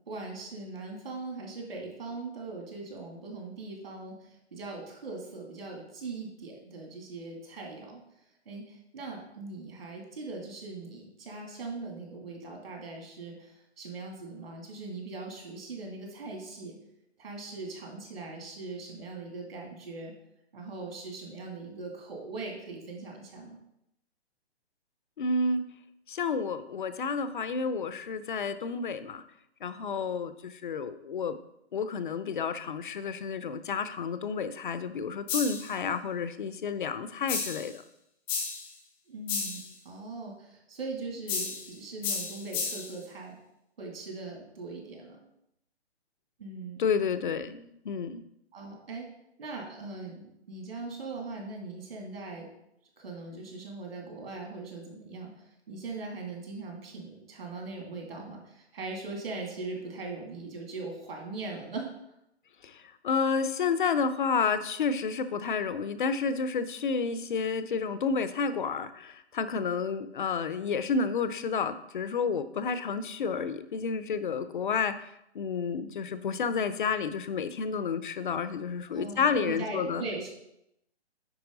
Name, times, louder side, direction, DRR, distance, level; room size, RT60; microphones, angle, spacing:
voice 1, 0.1-8.0 8.5-16.7 17.2-20.1 20.5-23.6 39.1-43.4 43.8-45.2 46.4-46.8 48.5-49.1 49.4-52.5 53.0-55.3 55.7-61.9 78.9-80.3, right 3 dB, 60° right, 1 dB, 2.6 m, -40 dB
voice 2, 25.2-25.6 26.1-29.2 29.6-31.4 31.7-37.7 46.8-48.2 62.6-75.1 75.3-80.0, left 5 dB, 50° left, 11 dB, 0.6 m, -30 dB
sound 1, 35.3-35.7 37.3-37.7 38.3-38.7 39.3-39.7 41.3-41.7 42.0-42.9, left 5 dB, 5° left, 0.5 m, -32 dB
9.7 x 4.7 x 3.9 m, 0.81 s
figure-of-eight pair, 135°, 34 cm